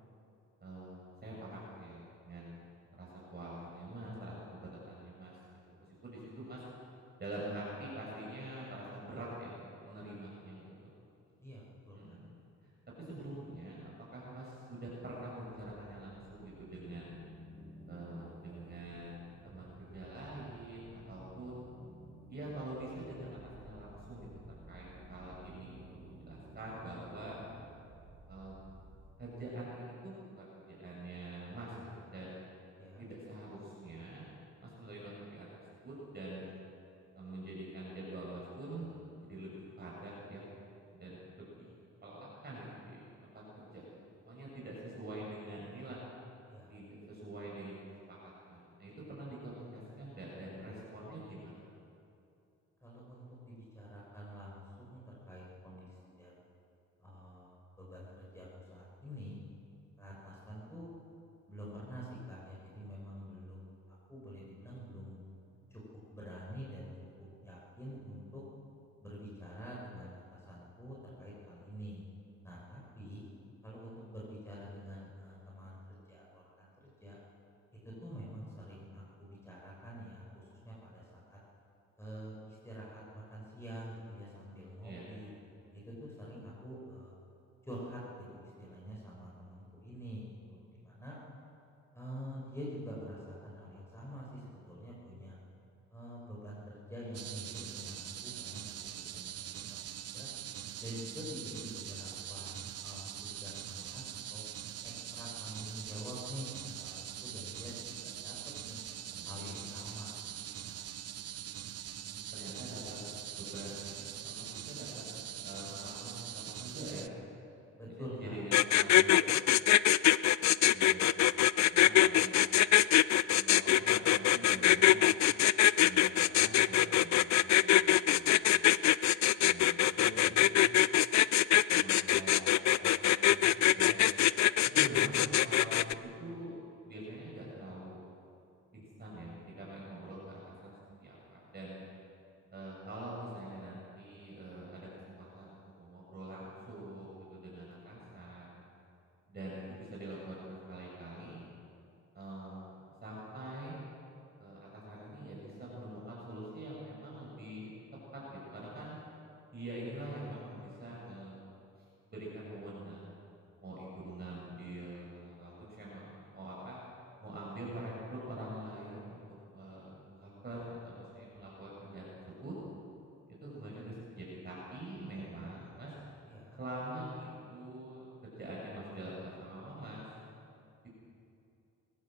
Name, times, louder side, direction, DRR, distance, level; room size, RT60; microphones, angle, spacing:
voice 1, 0.6-2.7 3.0-5.4 5.8-6.6 7.2-10.9 11.9-12.3 12.6-12.7 13.0-17.2 17.9-21.6 22.3-24.3 24.7-27.4 28.3-28.7 29.2-32.4 33.0-34.3 34.6-36.5 37.1-40.5 40.9-41.7 42.0-43.8 44.3-46.0 46.7-47.8 48.2-51.6 84.8-85.1 109.1-109.5 111.9-113.0 113.3-114.9 115.4-117.1 118.0-119.7 120.4-121.3 121.7-122.4 123.2-125.2 125.8-128.6 129.4-130.7 131.7-134.0 134.8-136.5 136.8-138.0 138.7-140.7 141.0-141.8 142.5-148.6 149.3-151.5 152.1-153.7 154.4-157.8 158.1-159.0 159.5-161.6 162.1-163.2 163.6-166.8 167.2-169.2 169.5-172.6 173.4-175.9 176.6-180.1, right 1 dB, 35° right, -5 dB, 6.6 m, -45 dB
voice 2, 11.4-12.2 32.8-33.1 46.5-46.7 52.8-56.4 57.0-59.4 60.0-60.9 61.5-63.7 64.1-65.2 65.7-65.8 66.1-66.9 67.4-68.4 69.0-72.0 72.4-73.3 73.6-77.2 77.8-81.4 82.0-85.3 85.7-87.1 87.6-91.2 91.9-95.4 95.9-99.8 100.1-100.3 100.8-104.4 104.8-108.3 108.6-108.8 109.2-110.3 110.6-110.8 117.8-118.4 134.6-134.8 135.1-135.2 176.2-176.6, equal, 10° left, -5 dB, 6.2 m, -47 dB
sound 1, 15.4-29.1, right 1 dB, 15° right, 4.3 m, -55 dB
sound 2, 97.1-117.1, right 10 dB, 55° right, 0.8 m, -43 dB
sound 3, 118.5-135.9, left 14 dB, 65° left, 0.5 m, -24 dB
22.0 x 17.5 x 7.6 m, 2.7 s
cardioid pair, 90°, 30 cm